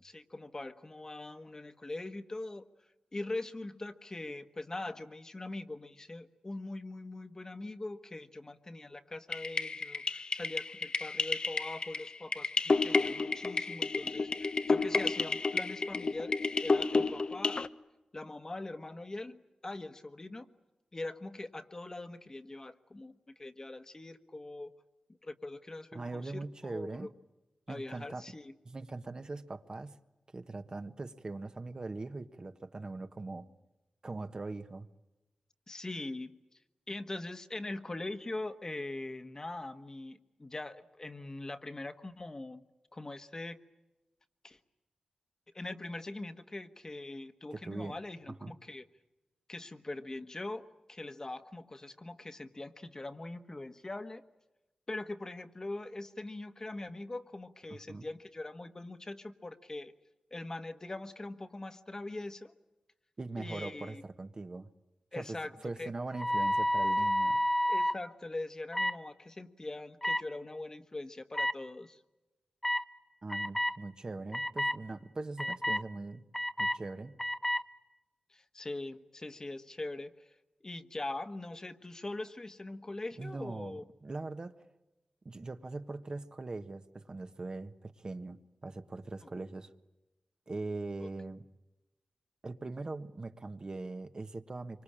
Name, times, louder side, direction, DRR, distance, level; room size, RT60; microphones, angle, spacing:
voice 1, 0.0-2.6 3.1-17.6 18.1-20.5 20.9-24.7 25.2-27.1 27.7-28.5 35.7-36.4 36.9-42.6 42.9-43.6 44.4-44.6 45.5-48.9 49.5-54.2 54.9-59.9 60.3-62.5 63.4-64.0 65.1-65.5 65.8-65.9 67.6-72.0 78.3-80.4 80.6-83.8 89.2-89.3, left 2 dB, 30° left, 8 dB, 1.4 m, -42 dB
sound 1, 9.3-17.7, left 3 dB, 50° left, 0.9 m, -31 dB
voice 2, 25.9-27.1 27.7-28.2 28.6-30.0 30.3-33.5 34.0-34.9 47.5-48.0 48.3-48.5 57.7-58.1 63.2-64.7 65.1-65.4 65.6-67.4 73.2-76.2 76.6-77.2 83.2-84.5 85.2-89.7 90.5-91.4 92.4-94.8, right 3 dB, 40° right, 8 dB, 1.4 m, -41 dB
sound 2, 66.1-68.0 68.7-69.0 70.0-70.2 71.3-71.5 72.6-72.8 73.3-73.8 74.3-74.8 75.4-75.8 76.3-76.8 77.2-77.6, equal, 10° left, 1.0 m, -30 dB
26.0 x 25.0 x 8.8 m, 1.0 s
wide cardioid pair, 90°, 2 cm